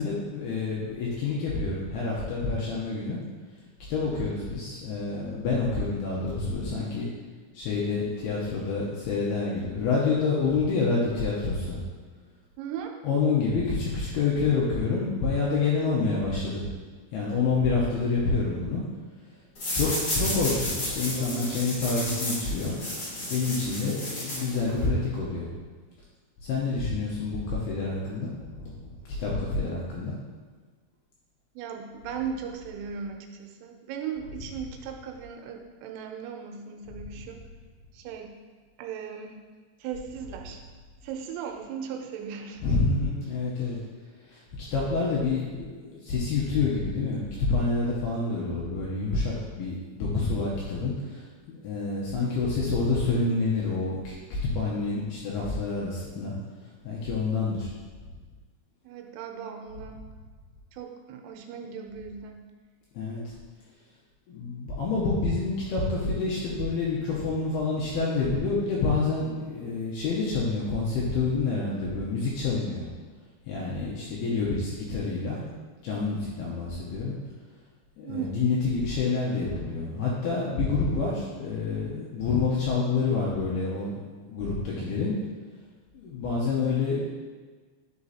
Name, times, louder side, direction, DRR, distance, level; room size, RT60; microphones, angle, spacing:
voice 1, 0.0-3.2 3.9-7.1 7.5-11.8 13.0-16.7 17.1-18.8 19.7-19.9 20.1-22.8 23.3-25.5 26.4-28.7 29.2-30.1 34.4-34.5 42.6-43.8 44.3-54.1 54.5-56.4 56.8-57.7 63.0-63.2 64.3-72.9 73.5-75.4 75.8-77.2 78.0-83.9 84.3-85.1 85.9-87.0, left 4 dB, 80° left, -5 dB, 2.4 m, -28 dB
voice 2, 12.6-13.0 21.1-21.7 31.6-37.4 37.9-38.3 38.8-39.4 39.8-40.6 41.0-42.7 58.8-60.0 60.7-62.4 78.0-78.5, right 7 dB, 85° right, 3 dB, 3.1 m, -37 dB
sound 1, 19.5-24.9, left 1 dB, 50° left, 1.6 m, -32 dB
9.8 x 5.1 x 2.8 m, 1.4 s
omnidirectional pair, 5.5 m